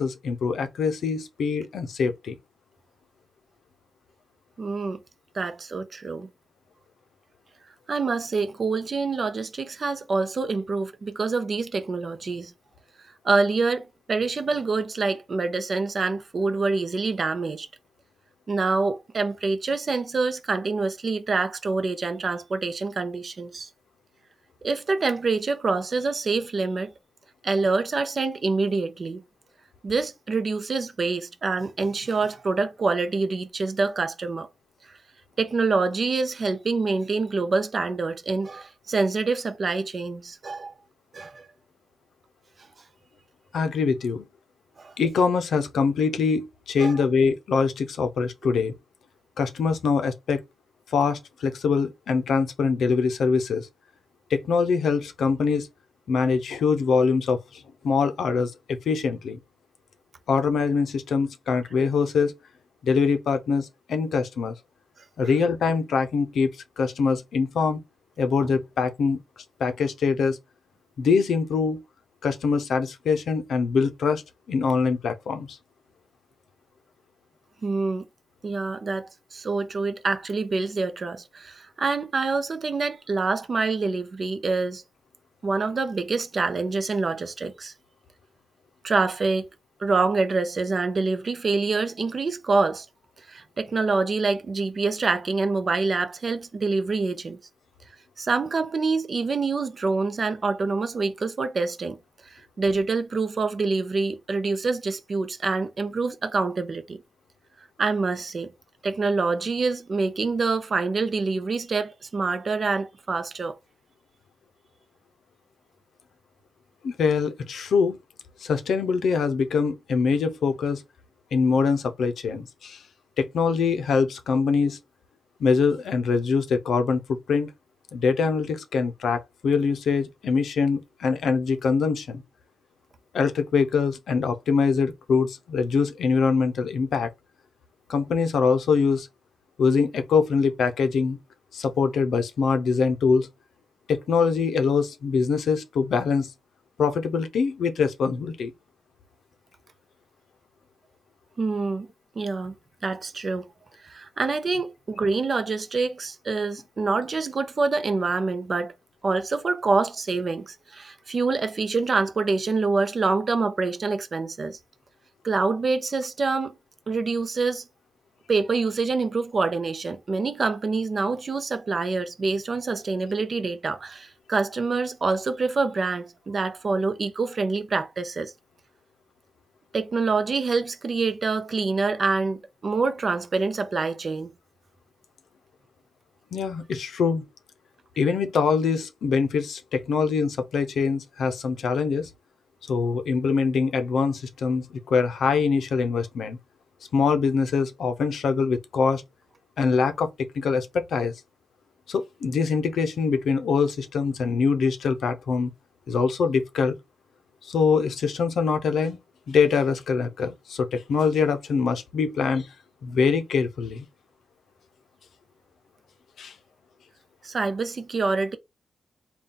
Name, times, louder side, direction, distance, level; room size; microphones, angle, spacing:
voice 1, 0.0-2.4 43.5-44.3 45.0-48.7 49.4-50.4 50.9-53.7 54.3-55.7 56.1-59.4 60.3-62.3 62.8-64.5 65.2-67.8 68.2-69.2 69.6-70.4 71.0-71.8 72.2-74.2 74.5-75.6 116.8-118.0 118.4-120.8 121.3-122.8 123.2-124.8 125.4-127.5 127.9-132.2 133.1-137.1 137.9-139.1 139.6-141.2 141.5-143.3 143.9-146.3 146.8-148.5 186.3-187.2 188.0-192.1 192.7-196.4 196.9-199.0 199.6-201.1 201.9-205.5 205.9-206.8 207.4-209.0 209.3-212.5 212.8-213.9 216.2-216.3, left 5 dB, 80° left, 0.5 m, -24 dB
voice 2, 4.6-5.0 5.3-6.3 7.9-12.5 13.2-17.7 18.5-23.7 24.6-26.9 27.4-29.2 29.8-34.5 35.4-40.7 41.1-41.5 44.8-44.9 46.8-46.9 65.2-65.3 68.4-68.5 77.6-78.0 78.4-84.8 85.4-87.7 88.8-89.5 89.8-92.9 93.3-97.4 98.2-102.0 102.3-107.0 107.8-108.5 108.8-113.6 151.4-151.9 152.2-152.5 152.8-153.5 153.8-158.7 159.0-164.6 165.2-166.6 166.9-167.6 168.3-178.3 179.7-184.3 217.2-218.4, right 4 dB, 45° right, 0.6 m, -26 dB
3.6 x 2.3 x 4.0 m
cardioid pair, 95°, 0 cm